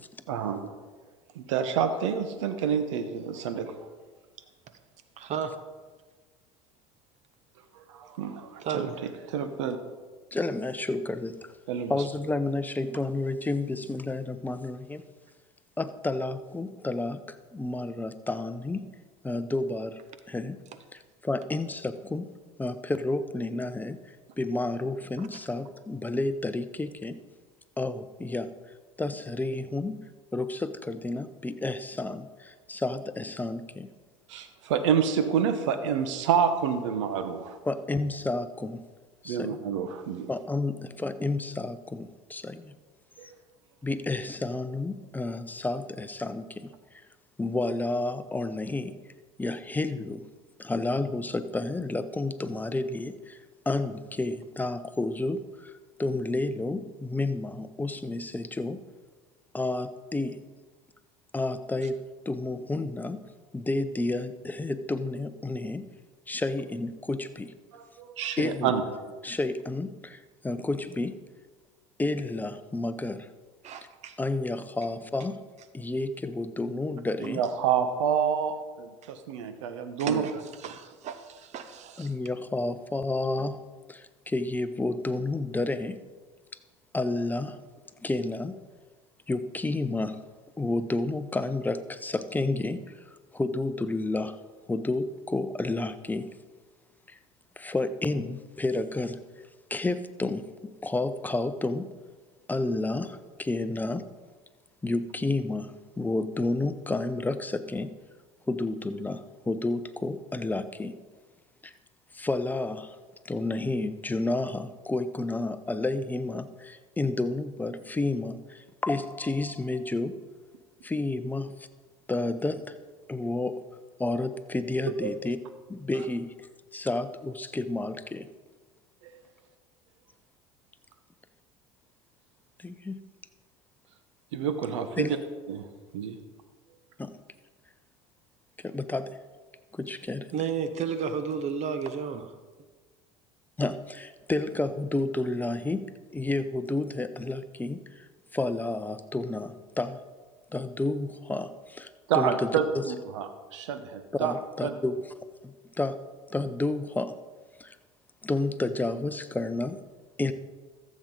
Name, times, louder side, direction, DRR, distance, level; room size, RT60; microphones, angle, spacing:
voice 1, 0.3-0.7 1.3-3.7 7.7-8.9 9.3-9.8 11.7-12.0 34.3-37.6 39.2-40.3 43.2-43.3 67.7-68.8 77.2-80.2 125.0-125.1 134.3-135.1 135.5-135.7 135.9-136.2 152.1-154.3 154.6-154.8, right 7 dB, 80° right, 9 dB, 0.9 m, -28 dB
voice 2, 5.2-5.6 8.6-8.9 25.2-25.3 73.6-74.2 79.0-79.1 80.0-80.3 80.6-82.1 140.3-142.3, right 7 dB, 50° right, 11 dB, 0.8 m, -33 dB
voice 3, 10.3-11.5 11.9-15.0 15.8-18.9 19.2-20.0 20.3-20.6 20.9-22.3 22.6-27.2 27.8-28.5 29.0-33.9 37.7-38.8 39.2-39.6 40.3-42.8 43.8-46.7 47.4-48.9 49.4-50.3 50.6-53.4 53.7-55.7 56.0-58.8 59.5-60.4 61.3-63.3 63.5-65.9 66.3-67.5 68.4-68.7 69.2-71.2 72.0-73.3 74.2-75.4 75.7-77.4 80.1-80.2 82.0-83.6 83.9-86.0 86.9-87.6 88.0-88.6 89.3-90.2 90.6-92.8 93.3-94.4 94.7-96.3 97.1-97.2 97.6-99.2 99.7-101.9 102.5-104.1 104.8-108.0 108.5-111.0 111.6-111.7 112.1-113.0 113.2-120.1 120.8-121.7 122.1-122.8 123.1-123.6 124.0-125.4 125.7-126.3 126.7-128.3 132.6-133.0 135.0-135.2 137.0-137.1 138.6-139.1 139.7-140.3 143.6-145.8 146.1-148.1 148.3-150.0 150.5-152.8 154.1-155.0 155.4-156.0 156.3-157.1 157.6-157.8 158.2-159.8 160.2-160.3, left 2 dB, 10° left, 11 dB, 0.7 m, -31 dB
14.5 x 7.5 x 3.8 m, 1.4 s
hypercardioid pair, 80°, 15 cm